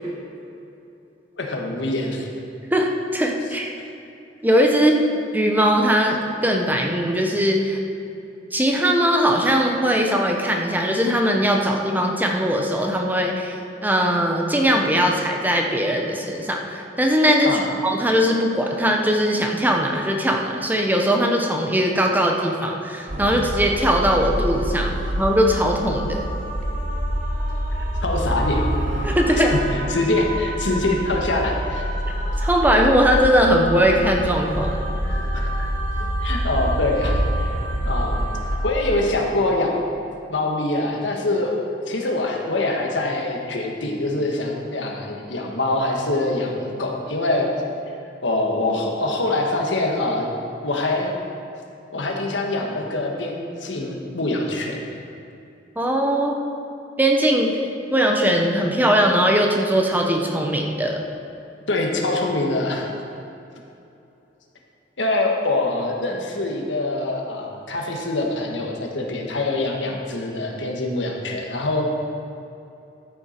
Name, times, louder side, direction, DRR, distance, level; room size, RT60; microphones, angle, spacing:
voice 1, 1.4-2.3 17.4-17.6 28.0-28.6 29.5-31.9 35.0-35.7 36.0-37.5 37.8-38.2 38.6-39.8 40.3-47.5 48.2-50.3 50.6-51.1 51.9-54.8 61.7-62.9 65.0-71.8, left 2 dB, 75° left, 1 dB, 1.5 m, -24 dB
voice 2, 2.7-3.7 4.4-5.1 5.3-7.8 8.5-13.6 13.8-26.3 29.0-29.5 32.4-34.8 55.8-56.4 57.0-57.6 57.9-61.0, equal, 10° right, 1 dB, 0.9 m, -20 dB
sound 1, 23.1-38.5, equal, 45° right, 2.2 m, -26 dB
13.5 x 7.8 x 4.4 m, 2.7 s
head